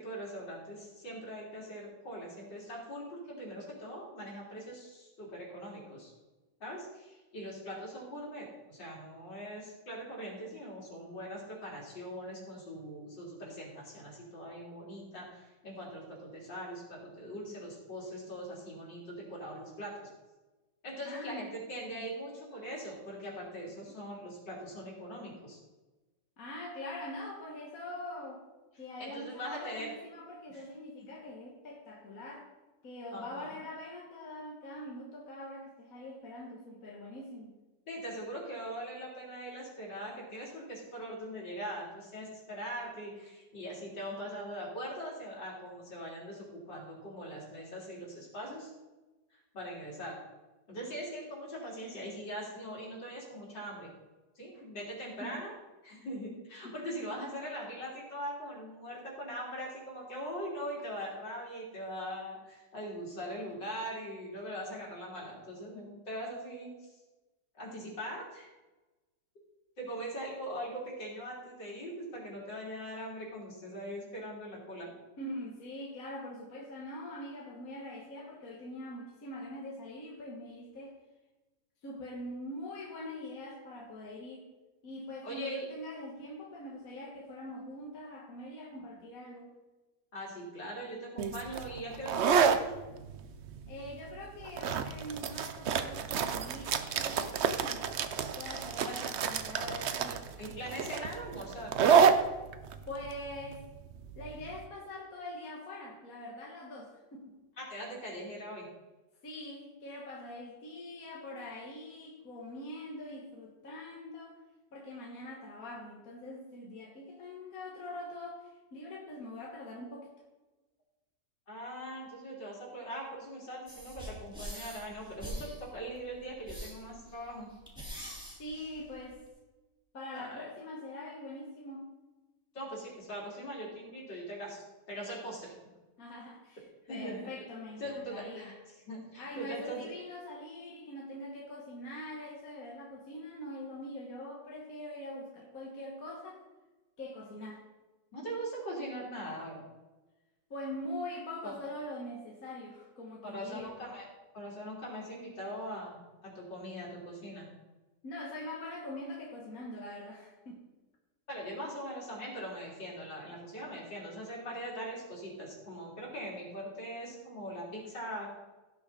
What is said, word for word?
tipo de restaurantes siempre hay que hacer cola, siempre está full porque primero que todo manejan precios súper económicos, ¿sabes? Y los platos son gourmet, o sea, no es plato corriente, sino son buenas preparaciones con su, su, su presentación así toda bien bonita, en cuanto a los platos de sal, los platos de dulce, los postres, todos así bonitos, decorados los platos. Entonces la Ah, gente tiende a ir mucho por eso, porque aparte de eso son, los platos son económicos. ah, claro, no, pues eso que haya Entonces vas a estado tener, buenísima porque eso significa que es espectacular, que os va a valer ajá. la pena cada, cada minuto, cada hora que estés ahí esperando, súper buenísimo. Sí, te aseguro que va a valer la pena ahí la esperada que tienes porque es por orden de llegada. Entonces tienes que esperarte y, y así te van pasando de acuerdo hacia- a cómo se vayan desocupando como las mesas y los espacios para ingresar. Entonces tienes que ir con mucha paciencia y si ya no, y no te vayas con mucha hambre, ¿sí? Vete temprano, porque si vas a hacer en la fila así toda con muerta con hambre, así como que, uy, no, y te va a dar rabia y te va a disgustar el lugar y luego le vas a agarrar la mala. Entonces te vas así anticipada, te comes algo, algo pequeño antes de ir, pues para que no te vaya a dar hambre cuando estés ahí esperando en la cola. Sí, claro, por supuesto, no, amiga, pues muy agradecida porque hoy tenía muchísimas ganas de salir y pues me diste súper muy buenas ideas para poder ir. Y pues cuando tú Oye, tengas el tiempo, pues me gustaría que fuéramos juntas a comer y a compartir algo. ah, sí, claro, yo te acompaño y a qué hora sales. Eh, yo creo que va a ser en un rato que voy a salir, y pueda salir a Bueno, comer algo así. ¿hay planes cenar o almorzar? Pues la idea es pasar todo el día afuera, la verdad, las dos. Ah, te das de callejera hoy. Sí, quiero pasar el día por ahí comiendo, disfrutando, porque mañana trabajo. Entonces, el día que, que tenga otro rato libre, pues me voy a tardar un poquito. Ah, entonces te vas a... apro- Ah, por eso me estabas diciendo que te acompañara. Ay, no, pero justo te toca el libre el día que yo tengo más trabajo. Sí, pues para la Ay, próxima será algo buenísimo. no, pues sí, pues para la próxima yo te invito, yo te gasto, te gasto el postre. Perfecto, me Sí, toca, encantaría. Ay, no, toca eso es entonces. divino salir y que no tenga que cocinar, eso de ver la cocina no es lo mío. Yo prefiero ir a buscar cualquier cosa que cocinar. ¿No te gusta cocinar nada? Pues muy poco, Con, solo lo necesario, como con quien razón nunca dice. me, con razón nunca me has invitado a, a tu comida, a tu cocina. No, soy más buena comiendo que cocinando, la verdad. Pero yo más o menos también, pero me defiendo, en la, en la cocina me defiendo, o sea, hacer varias, varias cositas, como creo que mi fuerte es como la pizza,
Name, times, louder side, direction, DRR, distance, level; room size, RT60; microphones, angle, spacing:
voice 1, 0.0-6.1 6.6-20.1 20.8-25.6 29.0-29.9 30.5-30.6 31.0-31.1 33.1-33.6 37.9-48.7 49.5-50.2 50.7-53.9 54.4-55.5 55.8-66.7 67.6-68.5 69.8-74.9 85.2-85.7 90.1-92.7 98.8-98.9 100.4-101.8 107.6-108.7 121.5-127.5 130.1-130.5 132.5-134.6 134.9-135.5 136.9-137.3 137.8-138.5 138.9-139.8 148.1-149.6 151.4-151.5 153.2-154.1 154.3-157.5 161.3-168.3, equal, 75° left, -4 dB, 4.1 m, -41 dB
voice 2, 21.0-21.5 21.9-22.1 23.8-24.0 26.4-28.4 28.8-32.5 32.8-37.5 55.2-55.4 56.6-56.8 75.2-81.0 81.8-84.5 84.8-89.5 93.7-97.9 98.3-100.8 102.9-103.6 104.2-107.4 109.2-114.4 114.7-120.1 128.4-129.2 129.9-131.9 136.0-138.5 139.2-146.4 147.0-147.6 150.5-153.7 158.0-160.6, left 1 dB, 50° left, -2 dB, 1.8 m, -43 dB
sound 1, 91.2-104.6, right 7 dB, 80° right, 0.6 m, -29 dB
sound 2, 123.7-129.3, equal, 5° right, 2.0 m, -44 dB
16.5 x 6.4 x 4.2 m, 1.1 s
omnidirectional pair, 2.0 m